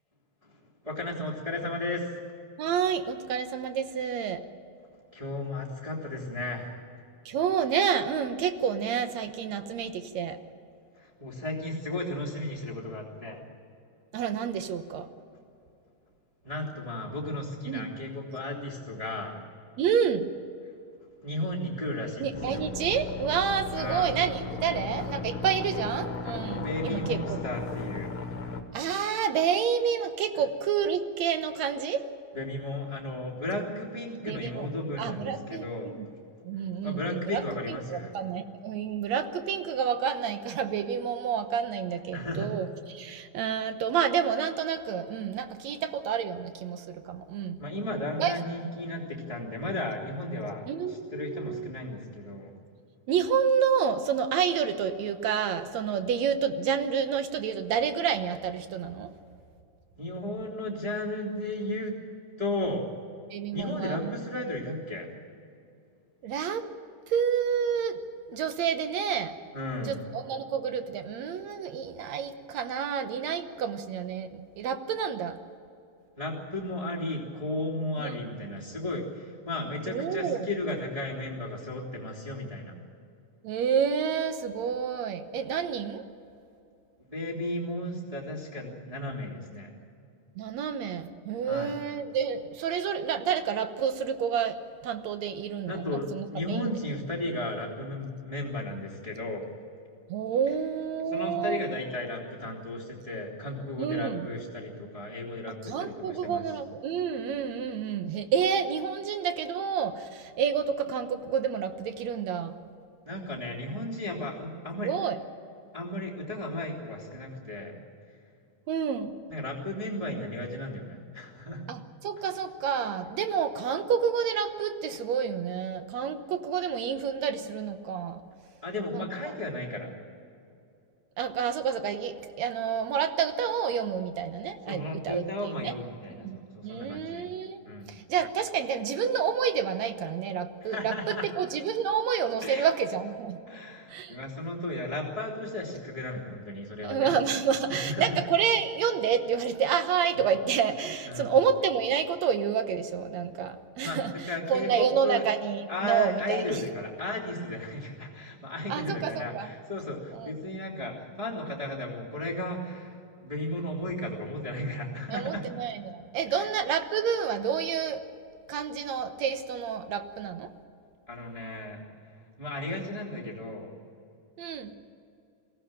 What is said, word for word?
若菜さんお疲れ様です。はーい、お疲れ様です。今日も暑かったですね。今日ね、うん、結構ね、最近夏めいてきて。もう最近すごい楽しみにしてることがあって、あら、なんでしょうか。なんとまあ僕の好きな うん。K-ポップ アーティストがうん。日本に来るらしいんでに、すよ。来日わー、すごい。は何誰なんかいっぱいいるじゃんい。うん。今ベイビーモンスタ結構。ーっていう、あー、ベイビーも結構クール系の感じベビモン、あの、ブラックピンクのベイビーも。妹分なあ、んですけど、ブラック、うんうんうまあ、ブラんうん。ックピンクわかブラックります？ピンクがわかんない。うん、ブラックピンクがわかんないから、ベビーモンもわかんないんだけど、うーんと、まあでもなんとなく、うん、なんか聞いたことあるような気もするかも。うん。まあ、今だんだん人気になってきたんで、まだ日本ではえ、うん、知ってる人も少ないんですけど、日本のそのアイドルというか、そので言うと、ジャンルの人で言うと、誰ぐらいに当たる人なの日本のジャンルで言うと、ベビー日本でラモンが。ップするアイドルいたっけ？ラップ、女性でね、ちょっとうん。女の子グループで、うーん、いないかな、いないかもしれないね。ラップなんだ。ラップもあり、高音もありみたいな、すごい、まあめちゃおくちゃスキルお。が高いメンバーが揃ってますよみたいな。えー、すごい。え、何人 ベイビーモンスター確かなな名ですね。?なな 名。へはい。え。で、それぞれ、だ誰かラップをする子が担当でいるのなんかそのなんと、日メインで。本人ふたりがラップメンバーなんですけど、おそのふたりが大体ラップ担当してて、韓国語でラッうん。プしたりとか、英語でラあ、ップしたりとか韓国してます。語のラップ。うんうんうんうん。へえー、日本人だけど、英語とか韓国語でもラップできるんだ。なんかね、日本人やっぱあんまり、すごい。あんまり歌が上手い子が少なくて、うん。なんかラップメンバーになりがちなんだよね。あ、そっかそっか。でも、韓国語でラップってすごいよね。韓国語でも韻踏んだりするのか。あ、でも、まあ、書いなんか、てはないから。あ、あ、そっかそっか。いあの、もらった歌を読むみたいなね。あ、そう、もらった歌うっ歌をまあていうね。読むみたいな、そうそう、うそんな感じ。ーん。うん。じゃあ確かにでも自分の思いではないからね、ラップ。ラップってこう自分の思いを乗せるわけじゃん。まあ、その通りだ。ラッパーとしては失格だね、本当に、それはね。まあまあまあ。なんかこれ読んでって言われて、あ、はーいとか言って、その思ってもいないことを言うわけでしょ。なんか、まあ、だから こんな世の K-ポップ 中に、ノーア、アイみたいな。ドルだから、アーティストじゃないから、まあ、アイあ、そっドルだから、かそっか。そうそう、別になんか、ファンの方々もこれがベイモの思いかとか思ってないから。あ、持ってないの。え、どんな、ラップ部分はどういう感じのテイストのラップなのあのね、まあ、ありがちなんだけど、うん。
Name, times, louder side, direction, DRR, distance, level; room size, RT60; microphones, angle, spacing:
voice 1, 0.8-2.2 5.1-6.7 11.0-13.4 16.4-19.4 21.2-22.7 23.7-24.1 26.6-28.1 32.3-35.9 36.6-38.2 42.1-42.5 47.6-52.5 60.0-62.0 62.4-62.8 63.5-65.1 69.5-70.0 76.1-82.8 87.1-89.7 91.4-91.7 95.7-99.5 101.1-106.4 113.0-114.9 115.7-117.7 119.3-121.6 128.6-129.9 134.7-137.2 137.7-137.9 140.6-141.2 142.4-142.7 143.5-147.1 147.7-148.2 151.1-151.4 153.8-155.2 155.7-165.5 166.3-166.5 171.1-171.8 172.4-173.7, left 1 dB, 10° right, -5 dB, 2.7 m, -34 dB
voice 2, 2.6-4.4 7.3-10.4 14.1-15.1 17.7-17.9 19.8-20.3 22.2-27.4 28.7-32.0 34.2-34.7 35.0-36.1 36.4-37.4 37.7-47.6 48.2-48.4 50.7-51.7 53.1-59.1 63.3-64.1 66.2-66.7 67.1-68.0 68.3-69.3 69.8-75.4 78.0-78.2 79.9-80.5 83.4-86.0 90.4-96.7 100.1-101.6 103.8-104.3 105.6-112.5 114.8-115.2 118.7-119.1 121.7-128.2 128.9-129.1 131.2-135.7 136.2-137.6 137.9-143.4 143.9-144.2 146.8-156.6 158.7-159.5 160.1-160.3 165.1-168.0 168.5-170.5 174.4-174.7, right 7 dB, 65° right, 9 dB, 2.1 m, -29 dB
sound 1, 22.3-28.6, left 4 dB, 50° left, 2.1 m, -36 dB
23.0 x 15.5 x 8.9 m, 2.6 s
omnidirectional pair, 3.7 m